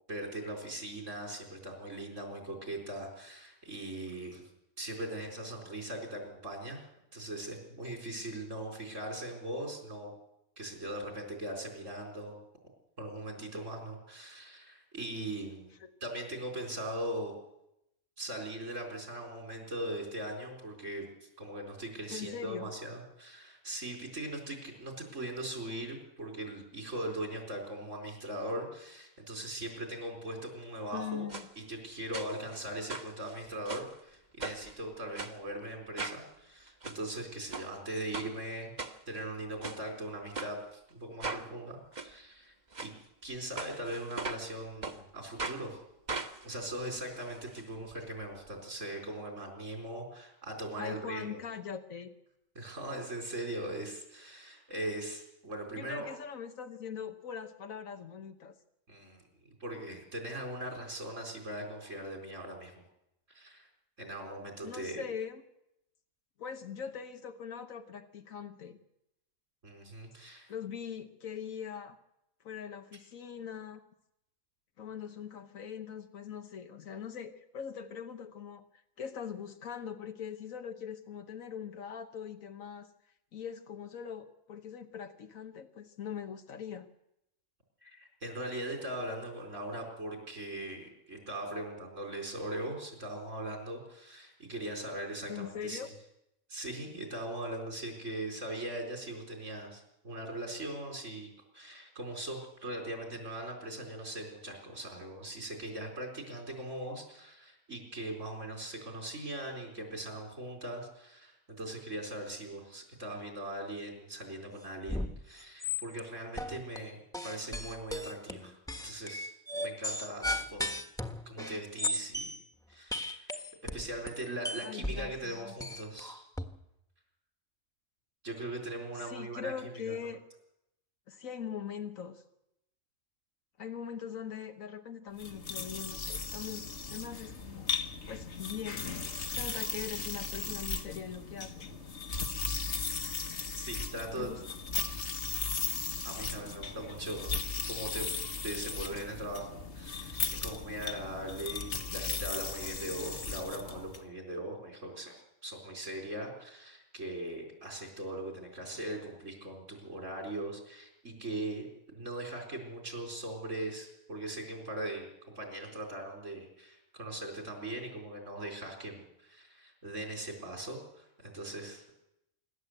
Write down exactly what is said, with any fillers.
verte en la oficina, siempre estás muy linda, muy coqueta y siempre tenés esa sonrisa que te acompaña. Entonces es muy difícil no fijarse en vos, no, qué sé yo, de repente quedarse mirando por un momentito más, ¿no? Y también tengo pensado salir de la empresa en algún momento de este año porque como que no estoy ¿En creciendo serio? demasiado. Sí, viste que no estoy, que no estoy pudiendo subir porque el hijo del dueño está como administrador, entonces siempre tengo un puesto como debajo Mm, y yo quiero alcanzar ese puesto de administrador y necesito tal vez moverme de empresa. Entonces, qué sé yo, antes de irme, tener un lindo contacto, una amistad un poco más profunda y quién sabe, tal vez una relación a futuro. O sea, sos exactamente el tipo de mujer que me gusta, entonces como que me animo a tomar Ay, el Juan, riesgo. cállate. No, es en serio, es, es, bueno, Yo creo que primero, solo me estás diciendo puras palabras bonitas. mm, porque tenés alguna razón así para confiar de mí ahora mismo. En algún momento No sé, te... pues yo te he visto con la otra practicante. Ujú. Los vi que día fuera de la oficina, tomándose un café, entonces pues no sé, o sea, no sé, por eso te pregunto como, ¿qué estás buscando? Porque si solo quieres como tener un rato y demás, y es como solo porque soy practicante, pues no me gustaría. En realidad estaba hablando con Laura porque estaba preguntándole sobre vos, estábamos hablando y quería saber ¿En exactamente serio? si... Sí, estábamos hablando si es que sabía ella si vos tenías una relación, si como sos relativamente nueva en la empresa, yo no sé muchas cosas de vos. Sí sé que ella es practicante como vos y que más o menos se conocían y que empezaron juntas. Entonces quería saber si vos estabas viendo a alguien, saliendo con alguien porque realmente me parece muy, muy atractiva. Entonces, me encanta, tipo, cómo te vestís y especialmente la, la Ay, química que tenemos gracias. juntos. Yo creo que tenemos una muy Sí, buena creo química, ¿no? que sí hay momentos, hay momentos donde de repente también me quedo viéndote, también te me haces como, pues bien, se nota que eres una persona muy seria en lo que haces, Sí, me trato, gusta. a mí también me gusta mucho cómo te, te desenvolves en el trabajo. Es como muy agradable y la gente habla muy bien de vos. Laura me habló muy bien de vos, me dijo que sos, sos muy seria, que haces todo lo que tenés que hacer, cumplís con tus horarios y que no dejas que muchos hombres, porque sé que un par de compañeros trataron de conocerte también y como que no dejas que den ese paso. Entonces,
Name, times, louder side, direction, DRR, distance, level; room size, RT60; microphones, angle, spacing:
voice 1, 0.1-4.5 4.8-6.9 7.1-10.1 10.6-12.4 13.0-15.7 16.0-17.3 18.2-31.3 31.6-38.7 39.1-42.5 42.8-42.9 43.2-45.8 46.4-51.4 52.5-56.1 58.9-59.2 59.6-62.7 63.3-63.7 64.0-65.0 69.6-70.5 87.8-95.8 96.5-101.3 101.5-119.3 119.6-120.7 121.2-122.3 122.7-123.4 123.7-126.3 128.2-130.0 142.4-142.5 143.6-144.3 146.0-147.4 147.7-148.1 148.4-149.5 149.7-171.9, right 1 dB, 70° right, 1 dB, 4.8 m, -40 dB
voice 2, 22.1-22.7 30.9-31.4 50.8-52.1 55.8-58.5 64.6-65.4 66.4-68.8 70.5-72.0 72.4-73.8 74.8-78.7 79.0-82.9 83.3-86.9 95.3-95.9 124.6-125.5 128.9-130.2 131.1-132.2 133.6-137.7 138.1-138.9 139.3-141.7 144.1-144.4, left 8 dB, 90° left, 5 dB, 1.5 m, -41 dB
sound 1, 31.3-31.5 32.1-32.6 32.9-33.9 34.4-34.7 35.2-35.4 36.0-36.2 36.7-37.0 37.5-37.7 38.1-38.3 38.8-39.2 39.6-39.8 40.3-40.5 41.2-41.4 41.9-42.1 42.7-42.9 43.6-44.5 44.8-45.0 45.4-45.6 46.1-47.6 47.9-48.0 48.2-48.3, right 3 dB, 35° right, 1.5 m, -39 dB
sound 2, 114.9-115.1 115.4-116.0 116.4-116.8 117.1-122.4 122.9-126.4, left 1 dB, 5° left, 1.3 m, -35 dB
sound 3, 135.2-154.0, left 4 dB, 60° left, 1.6 m, -37 dB
26.5 x 12.5 x 8.0 m, 0.85 s
omnidirectional pair, 1.4 m